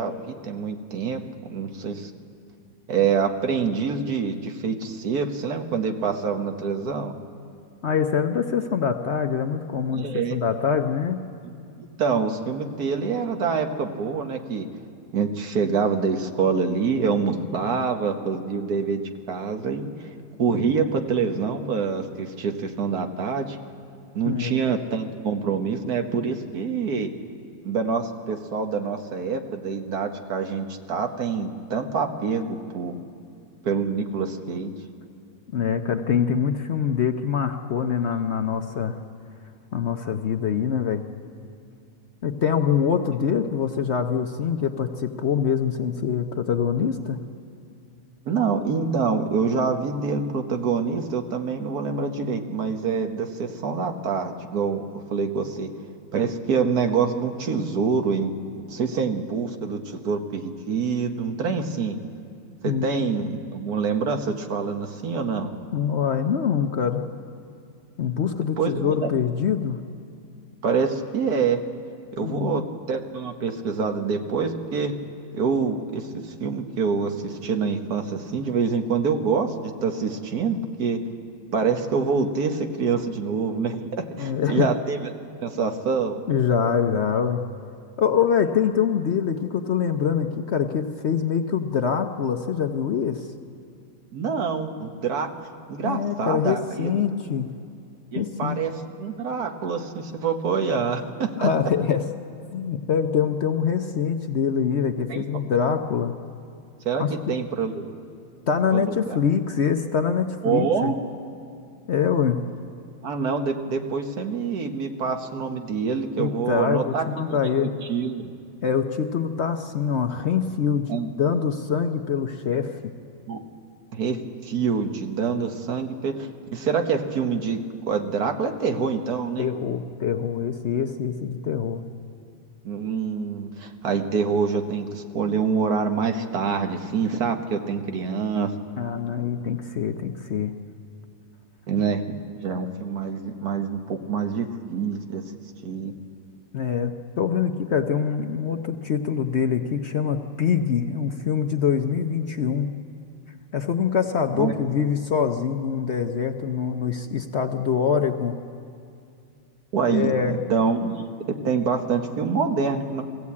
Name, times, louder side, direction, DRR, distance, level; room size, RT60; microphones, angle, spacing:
voice 1, 0.0-2.1 2.9-7.1 9.9-10.4 11.4-14.7 15.1-23.6 24.1-27.1 27.6-33.0 33.6-34.7 48.2-54.8 55.1-55.7 56.1-58.3 58.7-62.0 62.6-65.5 68.6-69.1 70.6-71.6 72.2-74.9 75.3-81.0 81.5-85.1 85.4-86.2 94.1-95.3 95.7-96.9 98.1-101.5 105.1-105.2 106.8-107.9 108.7-109.2 110.4-111.0 113.0-117.4 117.9-118.3 120.9-121.1 123.3-123.4 123.9-124.2 124.4-129.5 132.6-138.5 141.7-145.2 145.6-145.9 154.3-154.5 159.7-163.0, right 5 dB, 70° right, 5 dB, 1.6 m, -26 dB
voice 2, 7.8-11.2 24.3-24.5 35.5-38.9 39.7-41.0 42.2-47.2 62.6-62.9 65.7-67.0 68.0-69.8 72.2-72.7 84.2-84.7 86.3-87.4 88.0-93.3 95.8-97.5 98.1-98.6 101.4-102.0 102.5-106.1 107.0-107.1 108.5-111.0 111.9-112.4 116.2-117.7 118.6-120.9 121.2-122.7 129.4-131.8 138.8-140.5 146.5-152.7 153.5-158.4 159.9-160.4, left 7 dB, 55° left, 6 dB, 0.8 m, -24 dB
22.0 x 16.0 x 8.5 m, 2.5 s
omnidirectional pair, 1.7 m